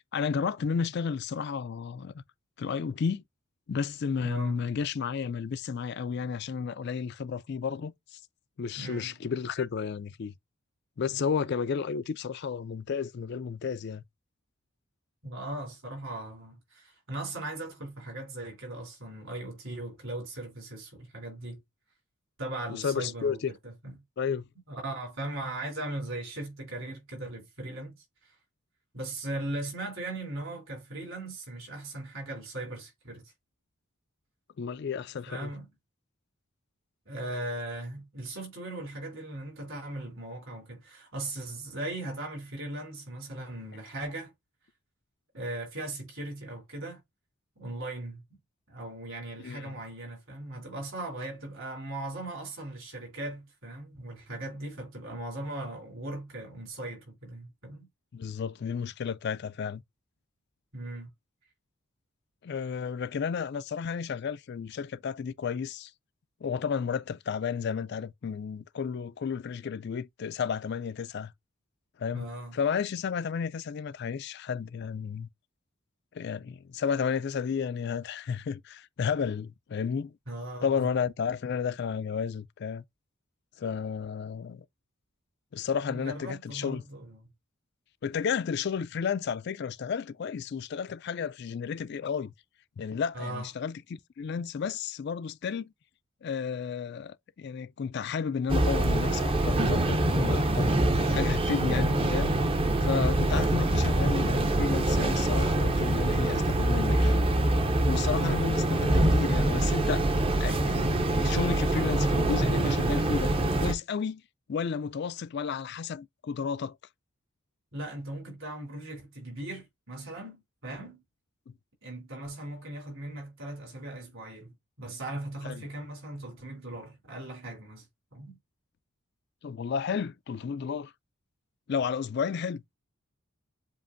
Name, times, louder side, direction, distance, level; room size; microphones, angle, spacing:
voice 1, 0.1-2.1 2.6-3.2 3.7-8.2 8.6-10.3 11.0-14.0 22.8-23.5 24.2-24.4 34.6-35.5 49.4-49.7 58.1-59.8 62.4-65.9 66.4-71.3 72.0-75.3 76.1-80.1 80.6-82.8 83.6-84.6 85.5-86.8 88.0-92.3 92.8-95.7 96.2-100.7 101.1-102.3 102.8-107.3 107.9-110.1 110.4-114.2 114.5-116.8 125.4-125.6 129.4-130.9 131.7-132.6, left 6 dB, 50° left, 0.3 m, -32 dB
voice 2, 4.2-4.6 8.8-9.2 15.2-21.6 22.4-24.0 24.7-28.0 28.9-33.2 35.3-35.7 37.0-44.3 45.3-47.0 47.6-48.2 48.7-57.9 60.7-61.1 72.1-72.5 80.3-80.9 85.8-87.2 93.1-93.5 117.7-121.0 121.8-127.8 128.1-128.4, right 2 dB, 65° right, 3.3 m, -38 dB
sound 1, 98.5-113.7, right 1 dB, 25° right, 0.5 m, -25 dB
7.4 x 2.5 x 2.5 m
head